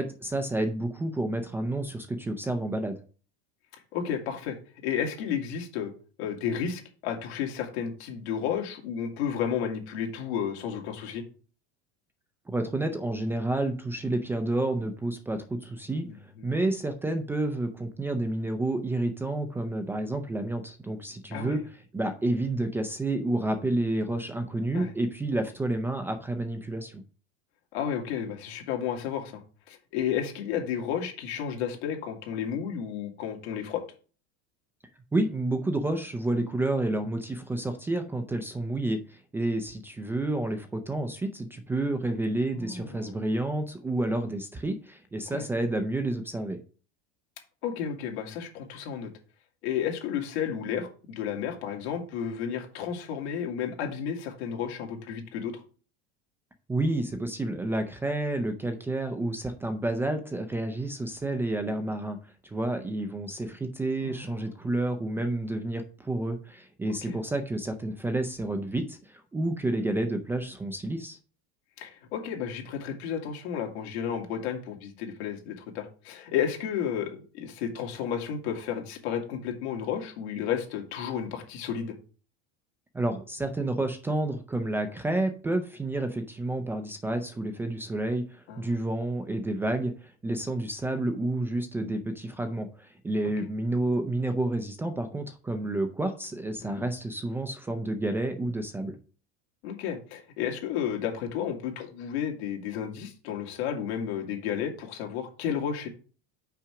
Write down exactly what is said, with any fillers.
Ça, ça aide beaucoup pour mettre un nom sur ce que tu observes en balade. OK, parfait. Et est-ce qu'il existe, heu heu, des risques à toucher certains types de roches ou on peut vraiment manipuler tout, heu, sans aucun souci? Pour être honnête, en général, toucher les pierres d'or ne pose pas trop de soucis, mais certaines peuvent contenir des minéraux irritants comme euh, par exemple l'amiante. Donc si tu Ah veux, ouais, bah, évite de casser ou râper les roches inconnues ouais. et puis lave-toi les mains après manipulation. Ah ouais, OK, bah, c'est super bon à savoir ça. Et est-ce qu'il y a des roches qui changent d'aspect quand on les mouille ou quand on les frotte? Oui, beaucoup de roches voient les couleurs et leurs motifs ressortir quand elles sont mouillées. Et si tu veux, en les frottant ensuite, tu peux révéler des surfaces Oh! brillantes ou alors des stries, et ça, Ouais. ça aide à mieux les observer. OK, OK, bah, ça, je prends tout ça en note. Et est-ce que le sel ou l'air de la mer, par exemple, peut venir transformer ou même abîmer certaines roches un peu plus vite que d'autres? Oui, c'est possible. La craie, le calcaire ou certains basaltes réagissent au sel et à l'air marin. Tu vois, ils vont s'effriter, changer de Oh! couleur ou même devenir poreux. Et c'est OK. pour ça que certaines falaises s'érodent vite ou que les galets de plage sont si lisses. OK, bah, j'y prêterai plus attention là quand j'irai en Bretagne pour visiter les falaises d'Étretat. Et est-ce que, heu, ces transformations peuvent faire disparaître complètement une roche ou il reste toujours une partie solide? Alors, certaines roches tendres, comme la craie, peuvent finir effectivement par disparaître sous l'effet du soleil, du Ah, vent et des vagues, laissant du sable ou juste des petits fragments. Les OK. mino- minéraux résistants, par contre, comme le quartz, eh, ça Mmh. reste souvent sous forme de galets ou de sable. OK. Et est-ce que, heu, d'après toi, on peut trouver des des indices dans le sable ou même, heu, des galets pour savoir quelle roche est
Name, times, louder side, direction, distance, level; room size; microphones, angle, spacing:
voice 1, 0.0-3.0 12.5-21.6 21.9-27.0 35.1-46.6 56.7-71.2 82.9-99.0, right 2 dB, 5° right, 0.4 m, -30 dB
voice 2, 3.9-4.6 4.8-5.9 6.2-11.2 16.0-16.5 21.3-21.6 24.7-24.9 27.7-33.8 42.6-43.2 45.3-45.4 47.6-49.1 49.6-55.6 64.0-64.4 67.0-67.2 71.8-82.0 88.5-88.7 93.2-93.3 96.6-96.9 99.6-105.9, left 8 dB, 80° left, 2.1 m, -32 dB
5.8 x 4.8 x 5.6 m
supercardioid pair, 160°, 32 cm